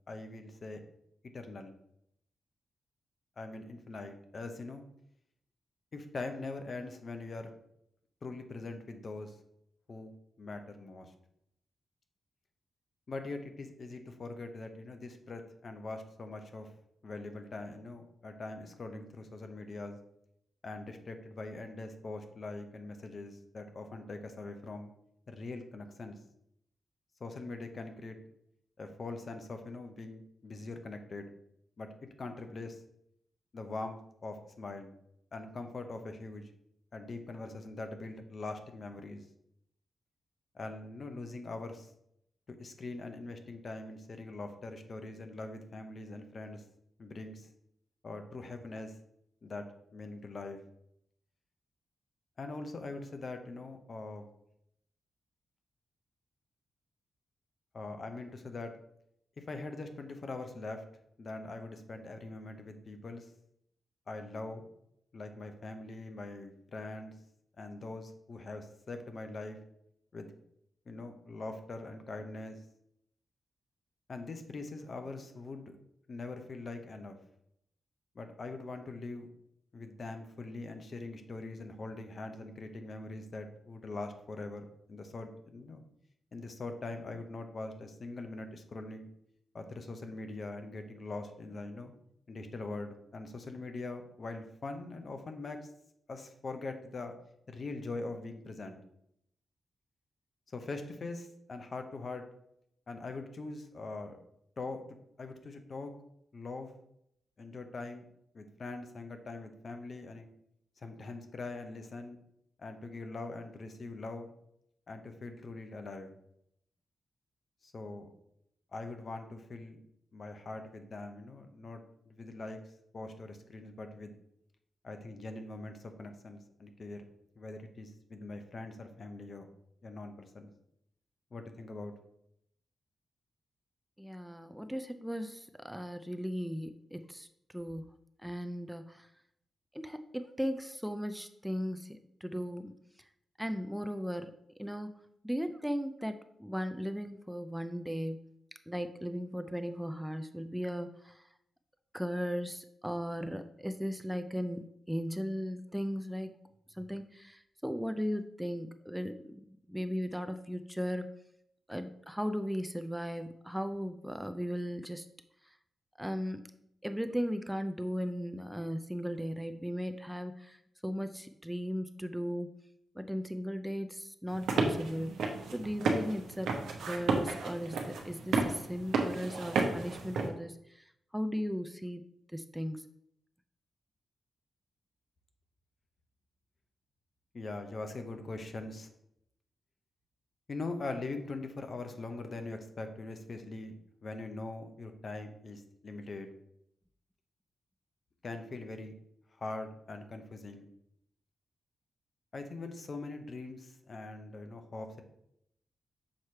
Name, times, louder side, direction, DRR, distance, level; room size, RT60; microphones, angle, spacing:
voice 1, 0.1-0.8 1.3-1.7 3.4-4.8 5.9-7.5 8.2-9.4 9.9-11.1 13.1-16.7 17.0-20.0 20.6-24.9 25.3-26.2 27.2-28.2 28.8-31.3 31.8-32.8 33.5-34.9 35.3-36.5 36.9-39.2 40.5-41.9 42.5-46.6 47.0-47.5 48.0-49.0 49.4-49.7 49.9-50.6 52.4-54.3 57.7-58.7 59.5-60.8 61.2-63.3 64.1-64.7 65.1-67.1 67.6-69.6 70.1-70.3 70.9-72.6 74.1-75.8 76.1-77.2 78.1-79.3 79.7-85.8 86.3-89.1 89.5-91.9 92.3-95.7 96.1-97.1 97.5-98.8 100.5-102.2 102.9-104.2 104.6-104.8 105.2-105.9 106.3-106.7 107.4-108.1 108.3-110.3 110.8-112.2 112.6-114.3 114.9-116.2 117.6-118.1 118.7-119.8 120.1-122.6 122.9-124.1 124.8-127.1 127.4-129.5 129.8-130.5 131.3-131.9 187.3-188.9 190.5-193.8 194.0-196.3 198.2-198.9 199.3-200.7 202.3-205.0, left 3 dB, 55° left, 6 dB, 0.9 m, -42 dB
voice 2, 134.0-137.3 137.5-139.1 139.7-143.1 143.4-144.3 144.6-144.9 145.2-148.2 148.7-151.3 151.9-156.4 156.7-161.1 161.7-165.1 166.0-166.5 166.8-172.6 172.9-182.0 182.3-182.8, equal, 5° right, 8 dB, 0.5 m, -37 dB
sound 1, 174.3-180.3, right 4 dB, 85° right, 0.9 m, -32 dB
6.3 x 3.1 x 5.6 m, 0.75 s
cardioid pair, 55°, 0 cm